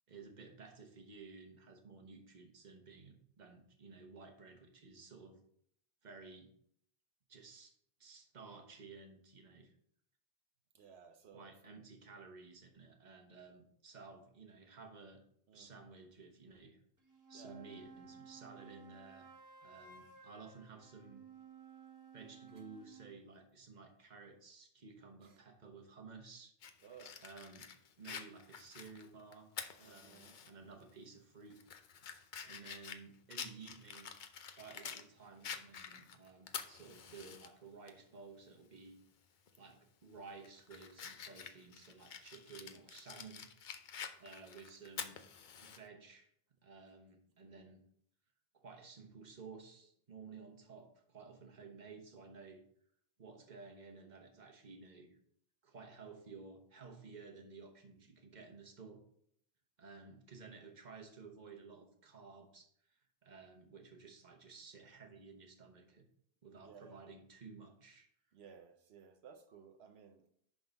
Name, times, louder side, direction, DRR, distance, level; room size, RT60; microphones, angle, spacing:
voice 1, 0.1-5.4 6.0-6.5 7.3-9.7 11.3-15.2 15.5-16.8 17.3-19.3 19.6-21.2 22.1-26.5 27.2-27.7 28.0-29.5 29.8-31.6 32.4-34.1 34.5-39.0 39.5-43.5 44.2-45.2 45.6-46.3 46.6-47.8 48.5-52.6 53.2-55.2 55.6-59.0 59.8-66.1 66.4-68.1, right 4 dB, 45° right, 4 dB, 1.2 m, -54 dB
voice 2, 10.7-11.5 15.5-15.9 17.3-17.7 25.2-25.4 26.8-27.2 29.8-30.4 66.6-67.1 68.3-70.3, right 6 dB, 80° right, 5 dB, 1.0 m, -57 dB
sound 1, 17.0-23.2, right 5 dB, 20° right, 1.1 m, -57 dB
Fire, 26.6-30.5 30.9-31.0 31.5-35.0 35.4-37.5 37.9-38.0 39.5-39.7 40.2-45.8, left 7 dB, 55° left, 0.7 m, -48 dB
10.5 x 3.9 x 3.9 m, 0.66 s
omnidirectional pair, 1.0 m